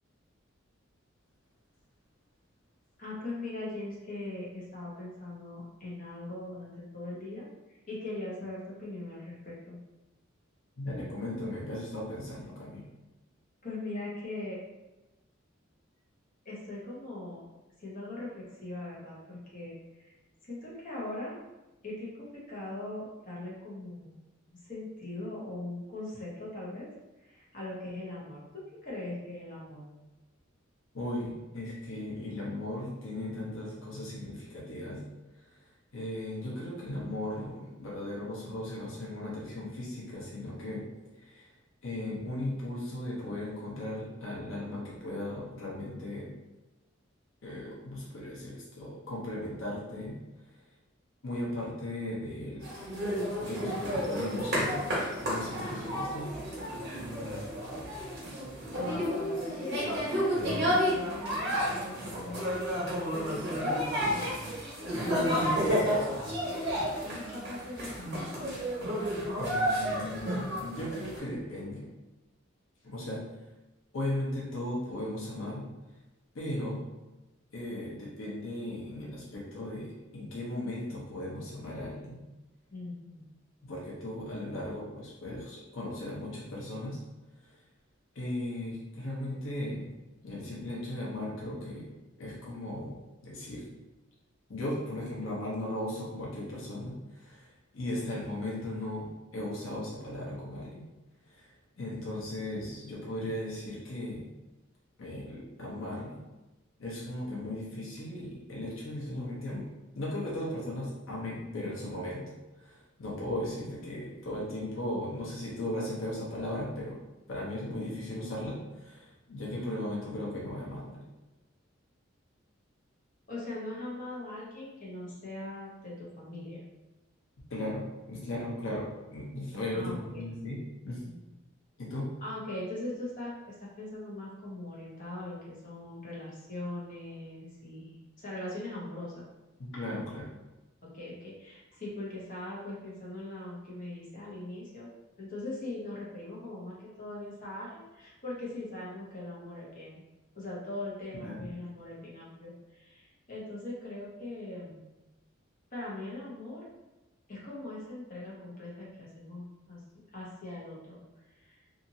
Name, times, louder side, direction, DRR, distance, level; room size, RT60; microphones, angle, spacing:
voice 1, 3.0-9.8 13.6-14.6 16.4-17.4 17.8-20.1 20.5-21.4 21.8-24.2 24.7-26.9 27.2-29.9 58.8-62.6 63.1-64.3 65.0-66.0 67.0-68.2 82.7-83.2 123.3-126.6 129.7-130.2 132.2-133.3 133.8-139.2 140.8-144.9 145.2-150.1 150.3-154.8 155.7-156.6 157.3-159.8 160.1-161.0 161.3-161.6, left 2 dB, 40° left, -6 dB, 0.9 m, -40 dB
voice 2, 10.8-12.8 30.9-35.0 35.9-40.9 41.2-41.5 41.8-46.3 47.4-50.2 51.2-52.7 53.4-56.3 69.4-71.9 72.8-73.2 73.9-75.7 76.3-76.8 77.5-82.2 83.6-87.0 87.4-87.6 88.1-89.9 90.2-93.7 94.5-97.5 97.7-100.9 101.3-101.5 101.8-104.3 105.0-106.2 106.8-112.3 112.6-117.0 117.3-121.0 127.5-130.6 130.8-131.1 131.8-132.1 139.6-140.3 151.1-151.5, left 1 dB, 75° left, -5 dB, 0.8 m, -37 dB
sound 1, 52.6-71.2, equal, 55° right, 1.1 m, -31 dB
2.8 x 2.5 x 2.7 m, 1.1 s
head